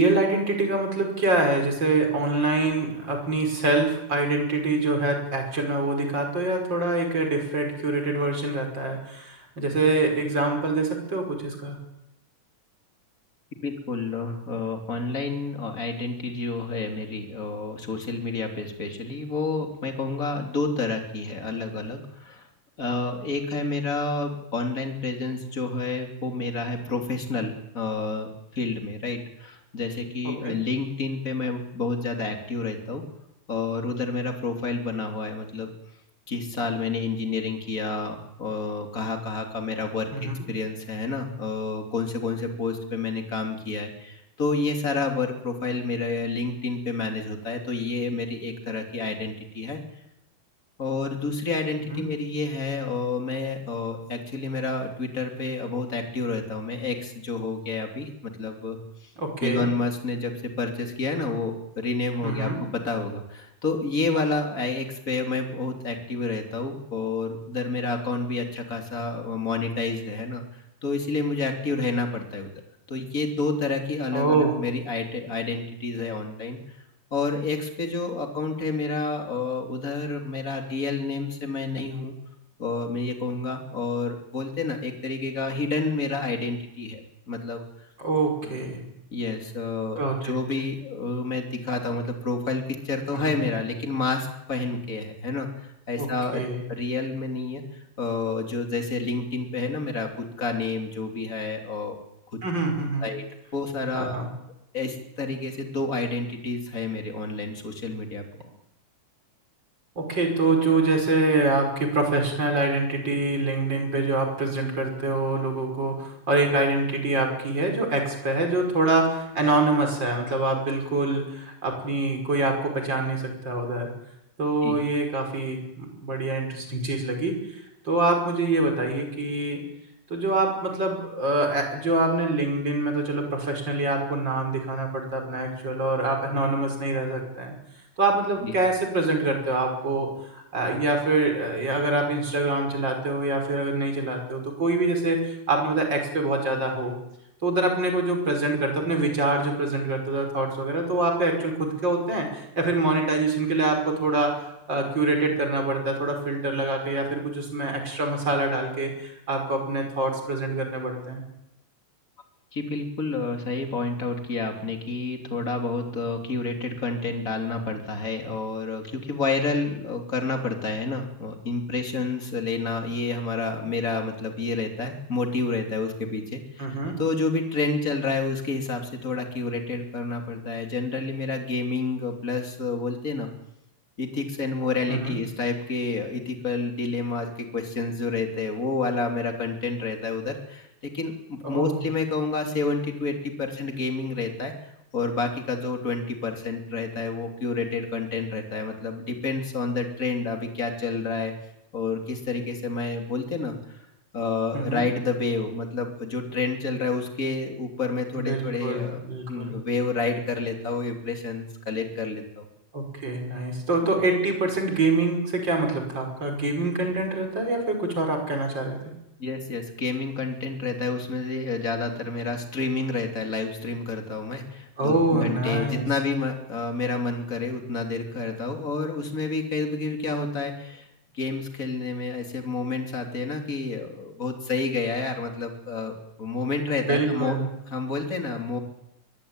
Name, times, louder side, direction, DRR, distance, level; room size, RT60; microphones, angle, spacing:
voice 1, 0.0-11.8 30.2-30.6 40.1-40.3 51.9-52.0 59.2-59.7 62.2-62.6 74.1-74.6 88.0-88.8 90.0-90.3 93.2-93.3 96.0-96.6 102.4-103.1 103.9-104.3 110.0-123.9 124.4-129.6 130.1-137.5 138.0-146.9 147.4-152.3 152.6-154.3 154.7-161.2 176.6-176.9 184.9-185.1 191.4-191.8 204.5-204.8 208.2-209.5 212.7-218.9 224.8-225.9 236.9-237.5, right 2 dB, 30° right, 3 dB, 6.1 m, -25 dB
voice 2, 13.6-22.5 22.8-33.0 33.5-35.7 36.3-49.8 50.8-59.1 59.4-72.5 72.9-76.6 77.1-82.1 82.6-87.6 88.4-88.6 89.1-95.5 95.9-96.4 96.7-102.0 102.3-102.4 103.0-103.2 103.5-104.2 104.7-108.2 124.6-124.7 138.4-138.6 162.5-176.7 177.0-183.3 184.0-201.3 201.7-203.8 204.1-209.0 209.3-212.4 213.9-214.0 219.2-230.9 231.1-238.6, left 3 dB, 25° left, 3 dB, 3.2 m, -29 dB
23.0 x 22.5 x 9.0 m, 0.88 s
omnidirectional pair, 4.1 m